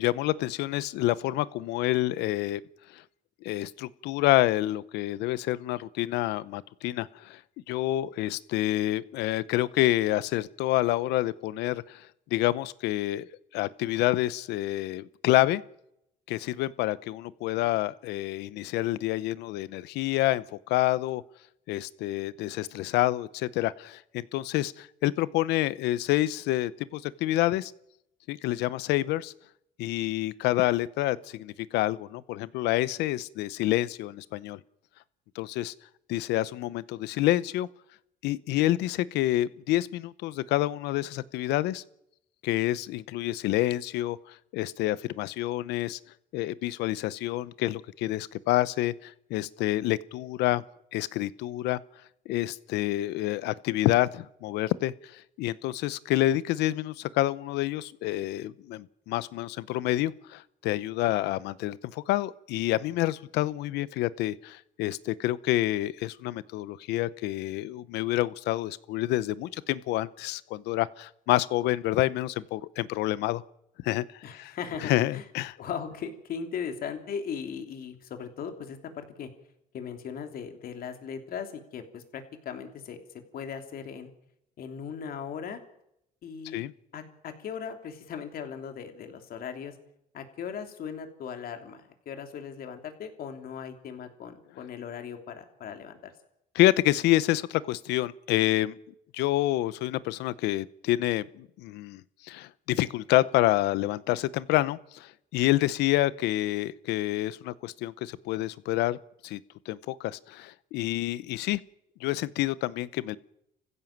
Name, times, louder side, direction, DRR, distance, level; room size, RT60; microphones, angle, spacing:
voice 1, 0.0-2.6 2.9-3.0 3.4-7.4 7.7-15.6 16.3-21.2 21.7-27.7 28.3-29.3 29.8-34.6 35.3-35.7 36.1-37.7 38.2-41.8 42.4-46.0 46.3-50.6 50.9-51.8 52.3-73.4 73.8-74.5 74.8-75.6 86.5-86.7 96.5-98.7 99.1-109.0 109.2-109.4 109.7-111.6 112.0-113.2, left 16 dB, 90° left, 18 dB, 0.8 m, -28 dB
voice 2, 74.2-75.2 75.6-79.3 79.7-84.1 84.6-85.6 86.2-86.6 86.9-89.7 90.1-96.1, left 7 dB, 60° left, 6 dB, 3.0 m, -38 dB
29.0 x 15.5 x 7.4 m, 0.82 s
cardioid pair, 110°, 17 cm